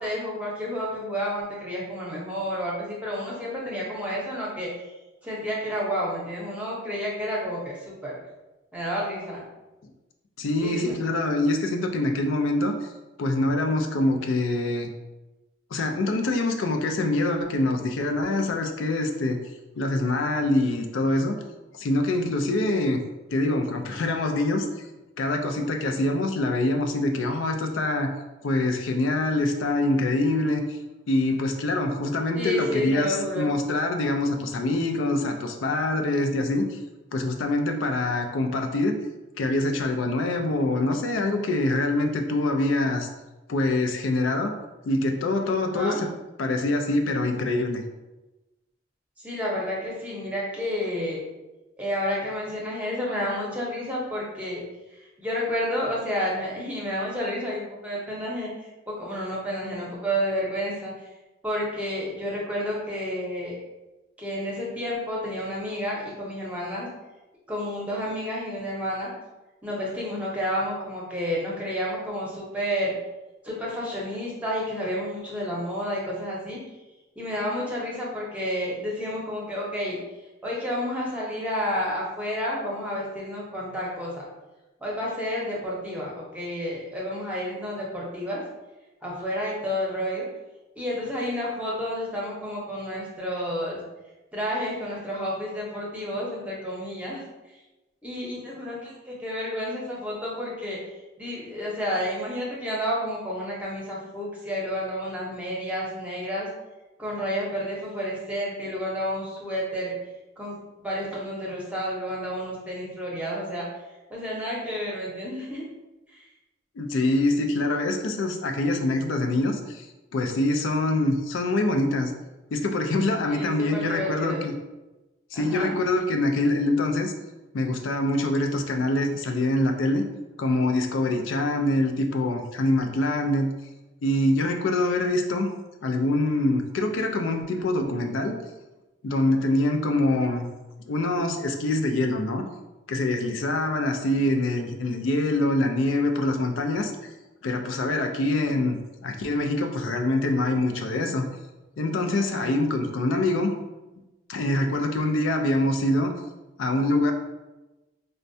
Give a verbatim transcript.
o cualquier juego que jugábamos te creías como el mejor o algo así, pero uno siempre tenía como eso, ¿no? Que sentía que era guau, ¿me entiendes? Uno creía que era como que súper, me daba risa. Sí, sí, claro. Y es que siento que en aquel momento, pues no éramos como que, o sea, no, no teníamos como que ese miedo a que nos dijeran, ah, ¿sabes qué? Este, lo haces mal y todo eso, sino que inclusive, te digo, aunque fuéramos niños, cada cosita que hacíamos la veíamos así de que, oh, esto está, pues, genial, está increíble. Y pues claro, justamente Sí, lo sí, te lo querías juro. mostrar, digamos, a tus amigos, a tus padres y así, pues justamente para compartir que habías hecho algo nuevo, no sé, algo que realmente tú habías, pues, generado y que todo, todo, todo se Ajá. parecía así, pero increíble. Sí, la verdad que sí. Mira que eh, ahora que mencionas eso me da mucha risa porque yo recuerdo, o sea, me- y me da mucha risa y un poco de pena, aje- poco, bueno, no pena ajena, un poco de vergüenza, porque yo recuerdo que, que en ese tiempo tenía una amiga y con mis hermanas, con dos amigas y una hermana, nos vestimos, nos quedábamos como que nos creíamos como súper, súper fashionistas y que sabíamos mucho de la moda y cosas así. Y me daba mucha risa porque decíamos como que, ok, hoy que vamos a salir a, afuera, vamos a vestirnos con tal cosa. Hoy va a ser deportiva, ok, hoy vamos a irnos deportivas afuera y todo el rollo. Y entonces hay una foto donde estamos como con nuestros trajes, con nuestros outfits deportivos, entre comillas. Y, y te juro que, que qué vergüenza esa foto porque, di- o sea, imagínate que yo andaba como con una camisa fucsia y luego andaba unas medias negras con rayas verdes fosforescentes y luego andaba un suéter con varios tonos de rosado y luego andaba unos tenis floreados, o sea, o sea, nada que ver, ¿me entiendes? Sí, sí, claro. Es que esas, aquellas anécdotas de niños, pues sí, son, son muy bonitas. Y es que, por ejemplo, a mí Sí, también, súper yo recuerdo divertidas. que, sí, yo Ajá, recuerdo que en aquel entonces me gustaba mucho ver estos canales que salían en la tele, como Discovery Channel, tipo Animal Planet. Y yo recuerdo haber visto algún, creo que era como un tipo documental donde tenían como unos esquís de hielo, ¿no? Que se deslizaban así en el, en el hielo, en la nieve, por las montañas. Pero pues a ver, aquí en, aquí en México pues realmente no hay mucho de eso. Entonces ahí con, con un amigo, eh, recuerdo que un día habíamos ido a un lugar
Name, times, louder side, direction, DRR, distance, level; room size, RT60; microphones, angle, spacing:
voice 1, 0.0-4.9 5.2-8.1 8.7-9.5 10.6-10.9 32.3-33.5 45.7-46.0 49.2-51.2 51.8-54.6 55.2-61.1 61.4-63.5 64.2-66.9 67.5-69.1 69.6-72.9 73.4-76.6 77.2-80.0 80.4-84.2 84.8-88.4 89.0-90.3 90.8-93.8 94.3-97.2 98.0-100.8 101.2-106.5 107.0-109.9 110.4-113.7 114.1-115.6 116.1-116.2 123.3-124.5 125.3-125.7 152.2-152.5, equal, 5° right, -5 dB, 0.7 m, -30 dB
voice 2, 10.4-12.7 13.2-14.9 15.7-19.4 19.8-21.4 21.8-23.0 23.3-24.7 25.2-28.1 28.4-30.8 31.1-36.8 37.1-38.9 39.4-43.1 43.5-44.5 44.9-46.1 46.4-47.8 116.8-119.9 120.1-122.1 122.5-124.5 125.3-127.1 127.5-130.1 130.4-133.5 134.0-135.5 135.8-138.4 139.0-140.5 140.9-142.5 142.9-146.9 147.4-151.2 151.8-153.5 154.3-156.1 156.6-157.1, left 2 dB, 85° left, 4 dB, 0.4 m, -25 dB
4.4 x 2.1 x 2.6 m, 1.1 s
head